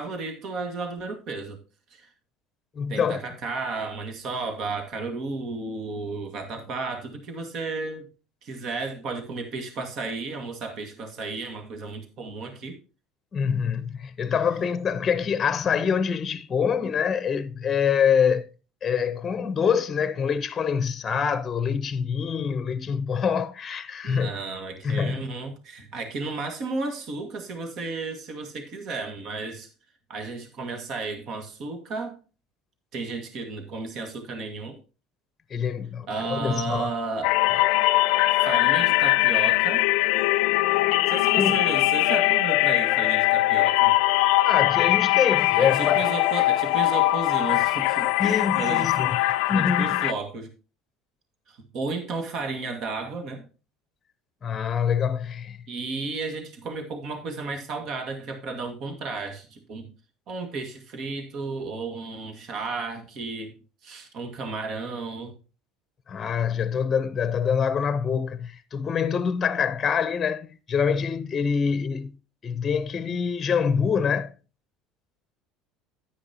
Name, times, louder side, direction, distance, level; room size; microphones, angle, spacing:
voice 1, 0.0-1.6 1.9-2.1 2.9-8.0 8.4-12.8 24.0-29.7 30.1-32.2 32.9-34.8 36.1-37.4 38.4-39.8 41.1-43.9 45.6-49.1 49.5-50.5 51.5-53.4 55.7-59.9 60.3-63.5 63.8-65.3, right 3 dB, 55° right, 1.9 m, -33 dB
voice 2, 2.8-3.2 13.3-18.5 18.8-24.3 24.8-25.2 35.5-36.9 41.4-41.6 44.4-46.0 48.2-49.2 49.5-50.0 54.4-55.6 66.1-72.1 72.4-74.3, left 6 dB, 35° left, 0.7 m, -25 dB
sound 1, 37.2-50.1, left 18 dB, 65° left, 0.4 m, -21 dB
9.9 x 9.8 x 2.8 m
hypercardioid pair, 70°, 0 cm